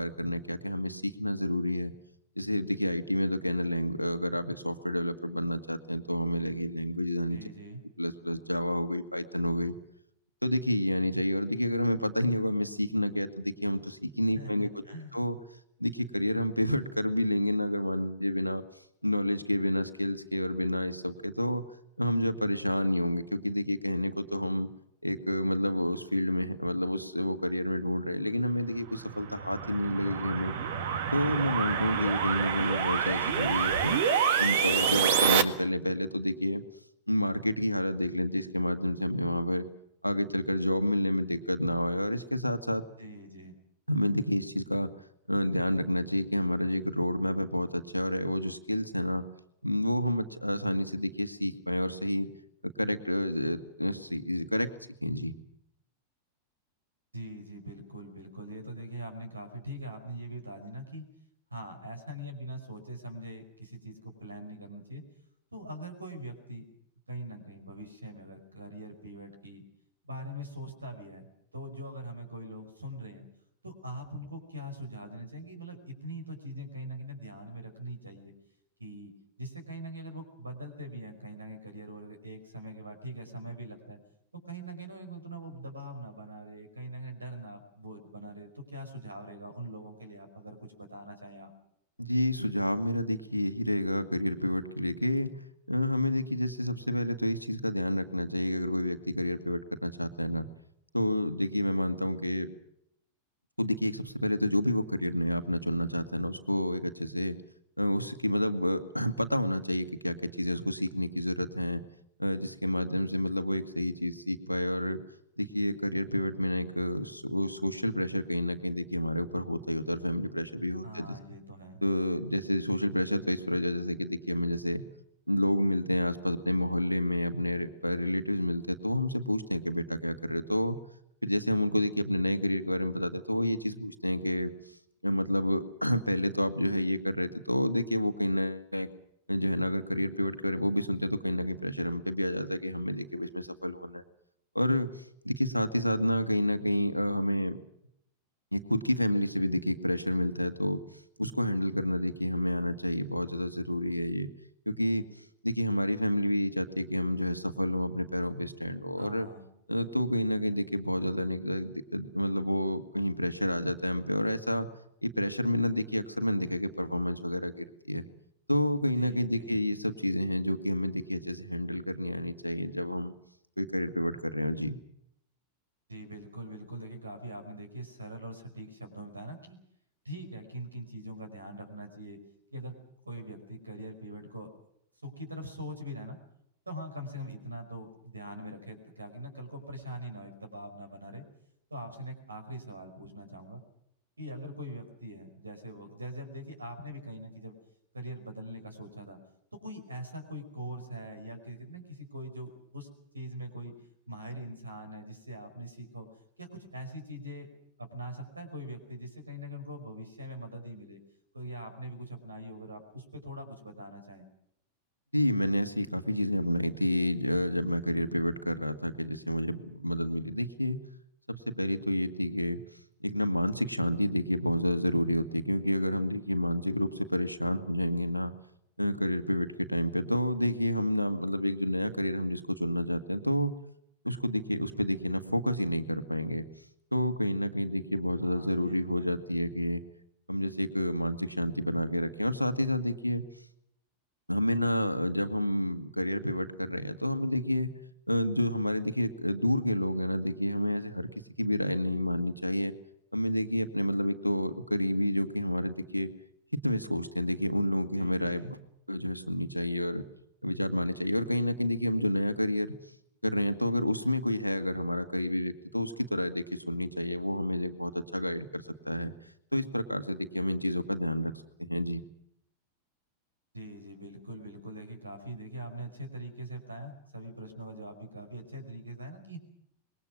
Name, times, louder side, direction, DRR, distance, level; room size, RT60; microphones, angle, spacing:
voice 1, 0.0-1.9 2.4-7.4 8.0-9.8 10.4-14.7 15.1-15.4 15.8-18.6 19.0-21.6 22.0-24.7 25.0-30.5 31.1-34.0 34.4-36.6 37.1-39.6 40.0-42.8 43.9-44.9 45.3-49.2 49.6-52.3 52.8-54.8 55.0-55.3 92.0-95.3 95.7-100.5 100.9-102.5 103.6-107.4 107.8-111.8 112.2-115.0 115.4-121.1 121.8-124.8 125.3-130.8 131.2-134.5 135.0-138.9 139.3-144.0 144.5-147.6 148.5-150.8 151.2-154.3 154.6-155.0 155.4-159.3 159.7-164.7 165.0-168.1 168.5-173.1 173.6-174.8 215.1-220.8 221.3-222.6 223.0-228.3 228.8-233.5 234.0-236.5 236.9-239.8 240.3-243.2 244.3-247.7 248.1-251.1 251.4-252.7 253.1-256.1 256.5-258.5 258.9-260.0 260.4-262.8 263.2-269.1 269.5-271.3 271.6-272.0, equal, 90° left, 9 dB, 1.6 m, -29 dB
voice 2, 7.3-7.8 14.4-15.2 43.0-43.5 57.1-61.0 61.5-65.0 65.5-66.7 67.1-69.6 70.0-73.3 73.6-78.3 78.8-79.1 79.4-84.0 84.5-91.5 120.8-121.8 159.0-159.4 168.9-169.6 175.9-179.6 180.1-182.2 182.5-182.8 183.0-184.5 185.0-186.2 186.7-191.2 191.7-193.6 194.2-197.5 197.9-199.2 199.6-202.9 203.1-203.7 204.1-206.1 206.4-207.5 207.8-211.0 211.3-214.3 238.2-239.1 258.0-258.5 273.5-279.4, right 1 dB, 80° right, 9 dB, 5.2 m, -42 dB
sound 1, 28.9-35.4, right 7 dB, 55° right, 1.7 m, -27 dB
26.0 x 21.5 x 6.2 m, 0.74 s
figure-of-eight pair, 90°, 0 cm